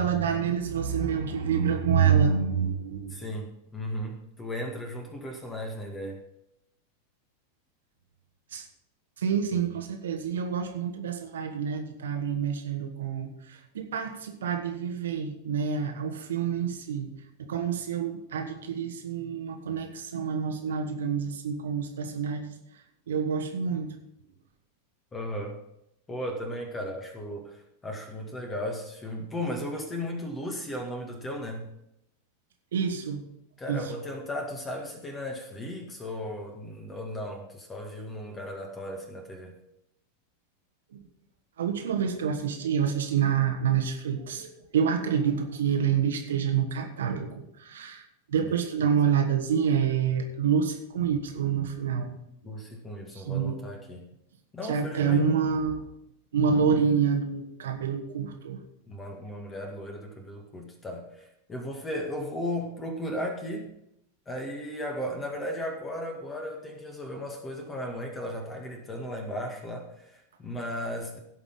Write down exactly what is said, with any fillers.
ela dá neles, você meio que vibra com ela. Sim. Uhum. Tu entra junto com o personagem na ideia. Sim, sim, com certeza. E eu gosto muito dessa vibe, né, de estar ali mexendo com, de participar, de viver, né, o filme em si. É como se eu adquirisse uma conexão emocional, digamos assim, com os personagens. Eu gosto muito. Aham. Pô, eu também, cara, acho, acho muito legal esse filme. Pô, mas eu gostei muito. Lucy é o nome do teu, né? Isso, Cara, eu vou isso. tentar. Tu sabe se tem na Netflix ou, ou não? Tu só viu num lugar aleatório assim na T V? A última vez que eu assisti, eu assisti na, na Netflix. Eu acredito que ele ainda esteja no catálogo. Depois tu dá uma olhadazinha, é Lucy com Y no final. Lucy com Y, vou anotar Que, aqui. que Não, é até firme. uma, uma lourinha do cabelo curto. Uma, uma mulher loira do cabelo curto, tá. Eu vou, fe- eu vou procurar aqui. Aí agora, na verdade agora, agora eu tenho que resolver umas coisas com a minha mãe, que ela já tá gritando lá embaixo lá. Mas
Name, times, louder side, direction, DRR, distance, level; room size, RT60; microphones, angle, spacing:
voice 1, 0.0-3.1 8.5-8.6 9.2-17.1 17.4-22.5 23.1-23.9 32.7-33.3 33.7-33.8 40.9-41.0 41.6-48.0 48.3-52.2 53.1-53.6 54.7-55.8 56.3-58.6, right 7 dB, 65° right, 4 dB, 1.6 m, -27 dB
voice 2, 3.1-6.2 25.1-25.6 26.1-31.7 33.6-39.6 48.5-48.6 52.4-54.1 54.5-55.3 56.5-56.8 58.9-63.7 64.3-71.2, left 1 dB, 15° left, 3 dB, 2.0 m, -36 dB
16.5 x 5.9 x 5.5 m, 0.80 s
figure-of-eight pair, 90°, 0 cm